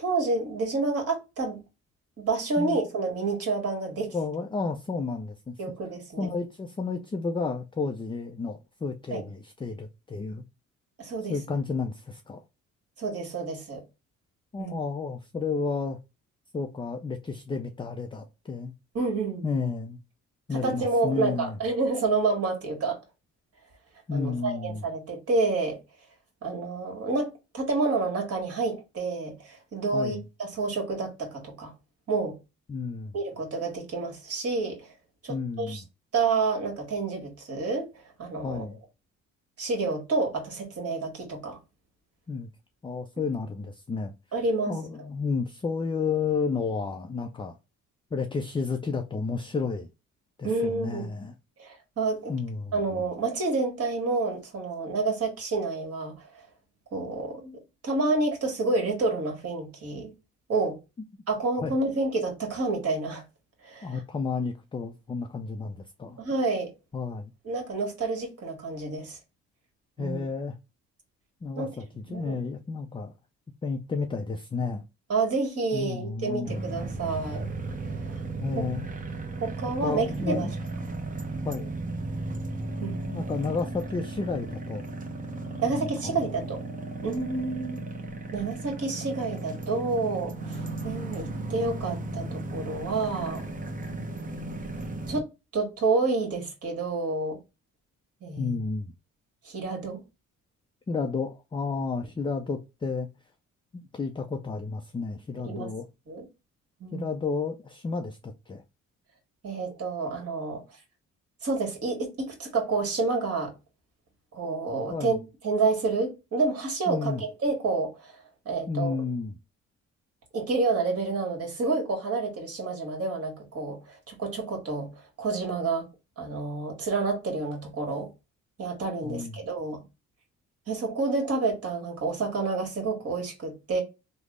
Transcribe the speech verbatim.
当時出島があった場所にそのミニチュア版ができたああ、そうなんですね。記憶ですね。その一、その一部が当時の風景にしているっていう、はい、そうです。そういう感じなんですか。そうです、そうです。ああ、それは、そうか、歴史で見たあれだって、うんうん、えー、形もなんか、ね、そのまんまっていうか、あの再現されてて、あのな建物の中に入ってどういった装飾だったかとかも見ることができますし、ちょっとしたなんか展示物、あの資料とあと説明書きとか、うん、ああ、そういうのあるんですね。あります。うん、そういうのはなんか歴史好きだと面白いですよね。あ、うん、あの町全体もその長崎市内はこうたまに行くとすごいレトロな雰囲気を、あ、この、はい、この雰囲気だったかみたいな。あ、たまに行くとそんな感じなんですか。はい。はい。なんかノスタルジックな感じです。へえ、長崎、えー、なんかいっぺん行ってみたいですね。あ、ぜひ行ってみてください。ほ他はメガネが、はい。なんか長崎市街だと。長崎市街だと。うーん。長崎市街だと、行ってよかったところは、ちょっと遠いですけど、えー、うん、平戸。平戸。ああ、平戸って聞いたことありますね。平戸。平戸、島でしたっけ？えっと、あの、そうです。い、いくつかこう島がこう、はい、点、点在する。でも橋を架けて、こう、えっと、うん、行けるようなレベルなので、すごいこう離れてる島々ではなく、こう、ちょこちょこと小島が、あの、連なってるようなところに当たるんですけど、うん、そこで食べたなんかお魚がすごく美味しくって、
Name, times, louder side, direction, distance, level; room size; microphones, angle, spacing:
voice 1, 0.0-1.6 2.2-4.1 5.6-6.3 9.1-9.3 11.0-11.4 13.0-13.8 14.6-14.8 18.9-19.5 20.5-23.0 24.1-25.8 26.4-31.7 32.1-32.4 33.1-34.9 35.2-35.8 36.1-37.9 38.2-38.6 39.6-41.6 44.3-44.7 50.4-51.1 51.6-52.3 52.7-56.3 56.9-60.1 60.5-60.8 61.3-63.2 63.6-64.0 66.2-66.7 67.4-69.2 70.0-70.2 71.6-71.7 72.1-72.3 75.1-77.5 78.1-78.2 78.6-78.7 79.4-80.5 82.8-83.1 85.6-86.6 87.0-87.8 88.3-90.6 90.8-93.4 93.9-94.6 95.1-95.3 95.5-97.4 98.2-98.6 99.5-100.0 105.4-105.7 106.1-106.3 106.8-107.1 109.4-110.6 111.4-113.5 114.3-115.2 115.4-118.1 118.5-119.0 120.3-125.9 126.2-128.1 128.6-129.8 130.7-133.8, right 3 dB, 50° right, 1.6 m, -29 dB
voice 2, 4.1-5.6 6.2-10.4 11.3-12.4 14.5-16.0 16.5-18.7 19.4-20.0 20.5-21.6 24.1-24.8 29.9-30.2 32.7-33.2 35.3-35.8 38.4-38.8 42.3-42.5 42.8-44.1 44.7-47.6 48.1-49.9 50.4-51.3 52.3-53.1 61.6-61.7 63.8-66.2 66.9-67.3 70.0-70.5 71.4-73.1 73.6-74.8 75.7-76.6 78.4-78.9 79.8-80.5 81.5-81.7 83.1-84.9 85.6-86.3 98.4-98.9 100.9-103.1 103.7-105.9 106.9-108.6 114.9-115.2 116.9-117.2 118.7-119.3 129.0-129.4, left 4 dB, 15° left, 0.3 m, -31 dB
sound 1, 76.4-95.2, right 2 dB, 25° right, 0.7 m, -35 dB
3.3 x 2.0 x 3.5 m
cardioid pair, 90°, 30 cm